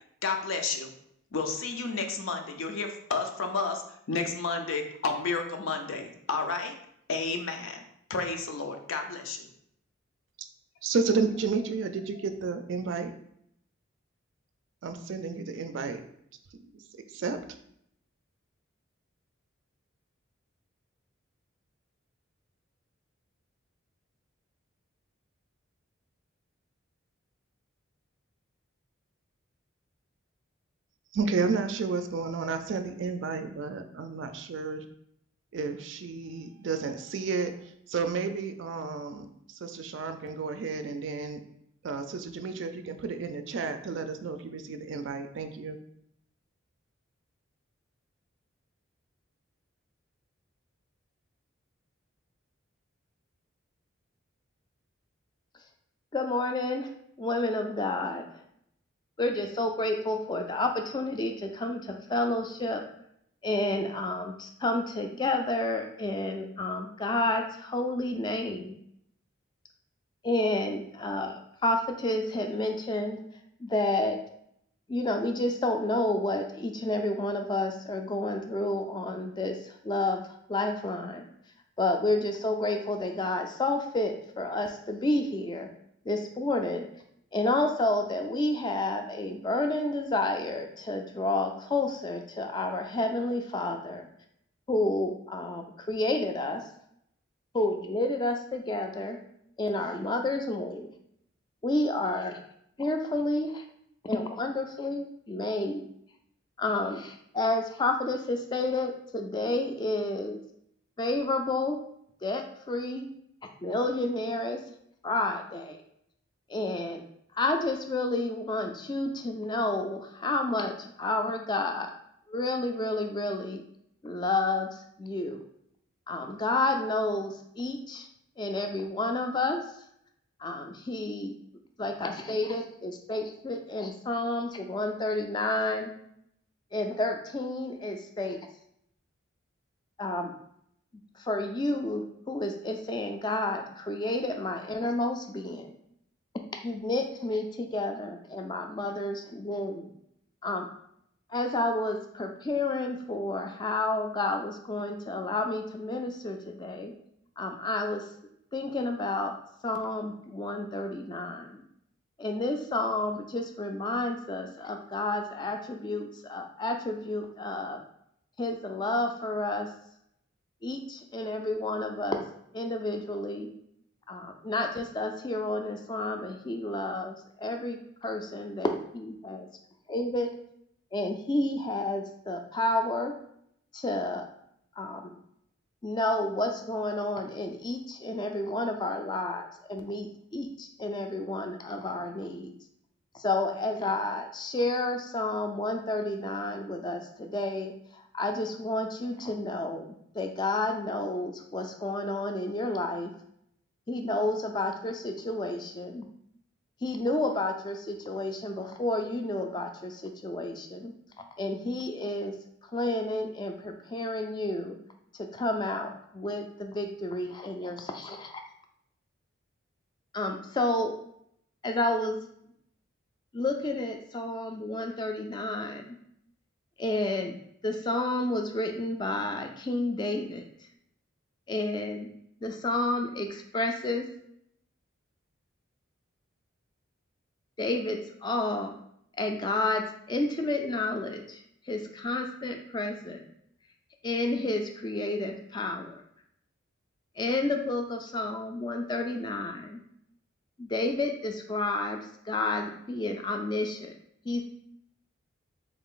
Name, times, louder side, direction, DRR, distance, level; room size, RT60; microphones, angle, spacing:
voice 1, 0.2-0.9 1.3-3.8 4.1-6.7 7.1-7.8 8.1-9.4, left 4 dB, 85° left, 5 dB, 0.5 m, -31 dB
voice 2, 10.8-13.1 14.8-16.0 17.1-17.4 31.1-34.9 35.5-37.6 37.9-39.3 39.6-41.4 41.8-45.8, right 4 dB, 65° right, 8 dB, 0.3 m, -31 dB
voice 3, 56.1-56.9 57.2-58.4 59.2-62.8 63.4-68.8 70.2-73.2 73.6-74.2 74.9-81.2 81.8-85.7 86.0-86.9 87.3-94.1 94.7-96.6 97.5-99.2 99.6-100.9 101.6-102.4 102.8-103.6 104.0-105.8 106.6-110.4 111.0-111.8 112.2-113.1 113.4-114.6 115.0-115.8 116.5-117.0 117.3-121.9 122.3-123.6 124.0-125.4 126.1-128.1 128.4-129.6 130.4-131.3 131.8-135.9 136.7-138.4 140.0-140.3 141.2-145.8 146.6-149.9 150.4-150.7 151.3-156.9 157.4-158.1 158.5-159.3 159.6-161.6 162.2-167.8 168.4-169.7 170.6-172.2 172.5-173.5 174.1-179.5 179.9-180.3 180.9-183.1 183.7-184.2 184.8-185.1 185.8-192.5 193.1-203.1 203.9-206.0 206.8-210.9 211.4-212.3 212.7-214.8 215.3-218.4 220.1-220.9 221.6-222.2 223.3-226.0 226.8-227.4 227.6-230.4 231.5-232.1 232.4-234.1 237.6-238.7 239.2-243.2 244.0-246.0 247.2-249.8 250.6-252.0 252.2-253.9 254.2-254.4, left 2 dB, 20° left, 5 dB, 0.3 m, -30 dB
3.8 x 2.4 x 3.7 m, 0.71 s
head